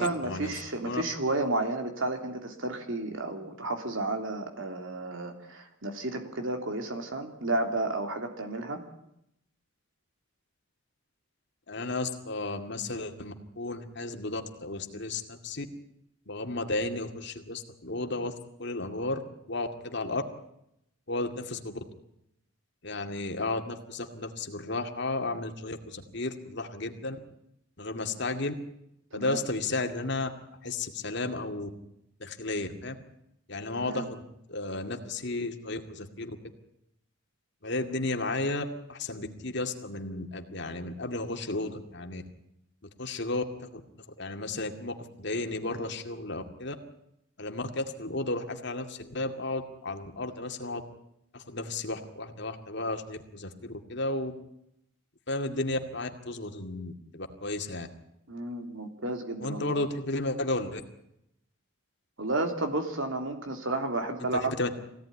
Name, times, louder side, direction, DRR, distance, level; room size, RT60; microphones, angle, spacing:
voice 1, 0.0-8.8 29.1-29.4 33.8-34.1 58.3-59.8 62.2-64.5, right 2 dB, 70° right, 4 dB, 3.4 m, -32 dB
voice 2, 11.7-15.6 16.3-18.3 18.6-19.2 19.5-20.2 21.1-21.8 22.8-27.2 27.8-28.5 29.1-30.3 30.6-31.7 32.2-32.9 33.5-34.2 34.5-36.3 37.6-42.2 43.0-43.4 43.7-43.8 44.2-46.7 47.4-50.8 51.3-54.3 55.3-57.9 59.4-60.8 64.3-64.7, left 2 dB, 55° left, 5 dB, 2.3 m, -33 dB
23.5 x 17.0 x 9.8 m, 0.80 s
head